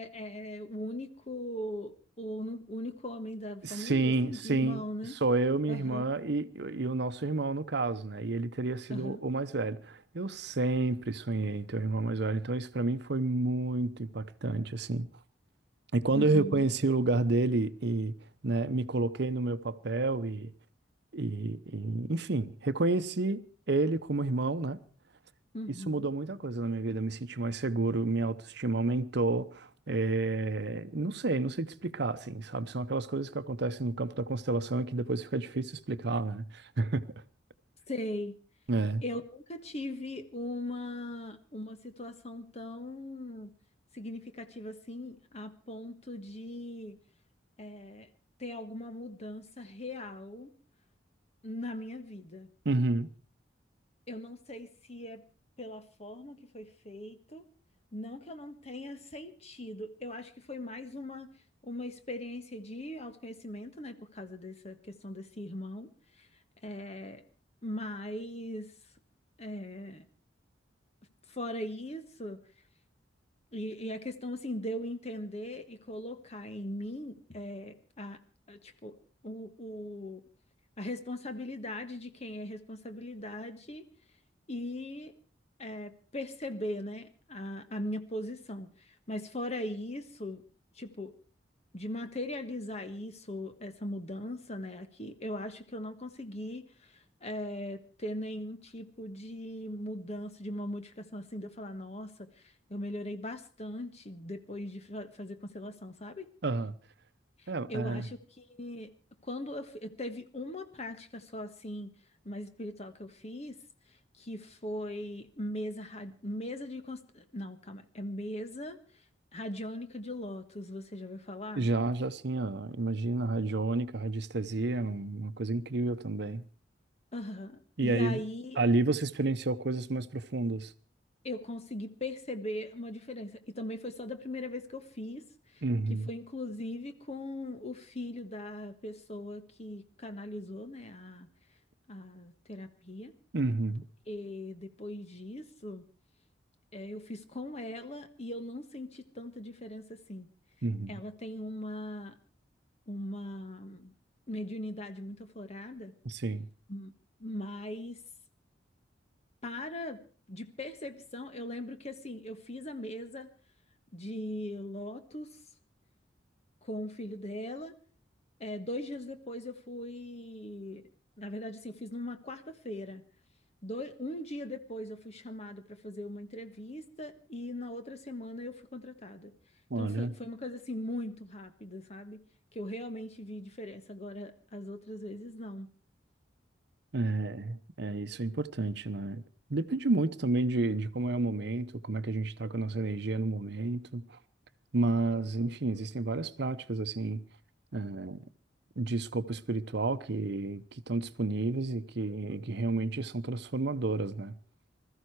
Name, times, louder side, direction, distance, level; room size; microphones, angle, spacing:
voice 1, 0.0-5.2 5.7-6.1 8.9-9.2 16.1-16.7 25.5-26.1 37.9-38.4 39.0-43.5 43.9-47.0 47.6-48.1 48.4-50.5 51.4-52.5 54.1-55.2 55.6-57.4 57.9-61.3 61.6-65.9 66.2-66.3 66.6-67.2 67.6-68.7 69.4-70.0 71.3-72.5 73.5-78.2 78.5-79.0 79.2-80.2 80.8-83.9 84.5-85.1 85.6-90.4 90.7-91.1 91.7-102.4 102.7-106.3 107.4-108.9 109.2-111.9 112.2-113.6 114.2-118.8 119.3-121.7 127.1-128.6 131.2-135.2 135.5-135.6 135.9-141.3 141.9-143.1 144.1-145.8 146.7-150.3 150.9-152.2 152.9-153.9 154.3-156.0 156.7-158.0 159.4-160.0 160.3-163.3 163.9-165.3 166.6-167.7 168.4-170.9 171.2-173.1 173.6-179.3 179.8-182.2 182.5-185.7, left 1 dB, 35° left, 1.4 m, -40 dB
voice 2, 3.6-4.8 5.2-15.1 15.9-18.1 18.4-20.5 21.1-24.8 25.9-37.1 38.7-39.0 52.6-53.1 106.4-106.7 107.5-108.1 121.6-126.4 127.8-128.2 128.6-130.7 135.6-136.1 143.3-143.8 150.6-151.0 156.0-156.5 179.7-180.1 186.9-189.2 189.5-194.2 194.7-197.2 197.7-198.2 198.8-204.3, right 2 dB, 65° right, 0.8 m, -30 dB
20.5 x 14.0 x 4.7 m
head